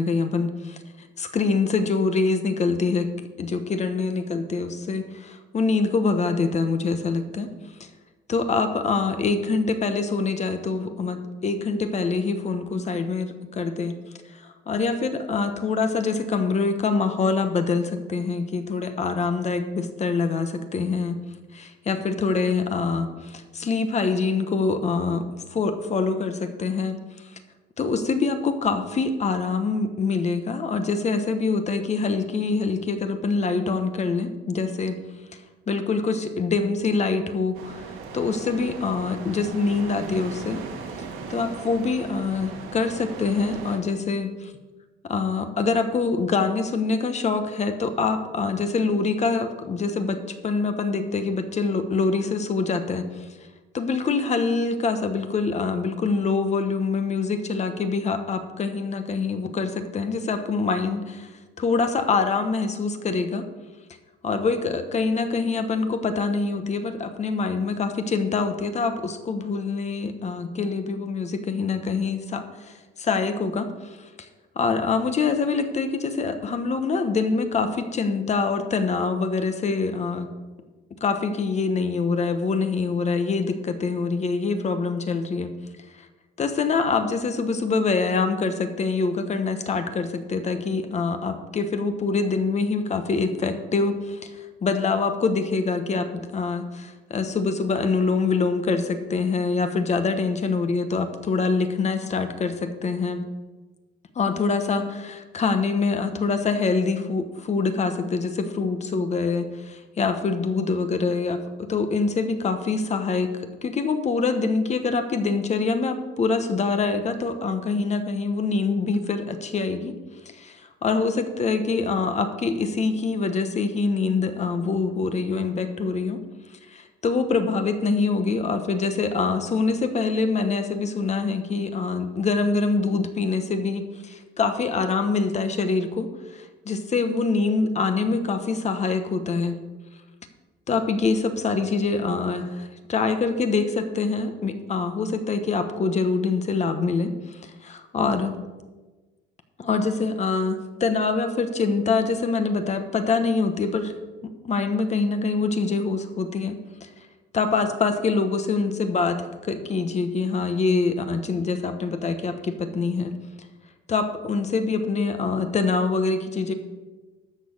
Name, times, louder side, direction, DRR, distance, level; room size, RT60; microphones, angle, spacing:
voice 1, 0.0-3.1 3.4-7.5 7.8-7.9 8.3-14.0 14.3-21.2 21.5-25.2 25.5-27.3 27.8-35.0 35.7-40.6 41.3-44.5 45.0-53.3 53.7-61.3 61.6-63.4 64.2-74.3 74.6-80.3 81.0-85.5 86.4-103.3 104.1-113.3 113.6-120.0 120.3-126.2 126.7-139.6 140.7-148.4 149.6-153.9 154.2-156.9 157.3-163.1 163.9-166.5, left 4 dB, 35° left, 8 dB, 1.0 m, -25 dB
sound 1, 37.5-43.8, right 5 dB, 85° right, 2.1 m, -38 dB
12.5 x 6.3 x 6.5 m, 1.2 s
cardioid pair, 135°, 20 cm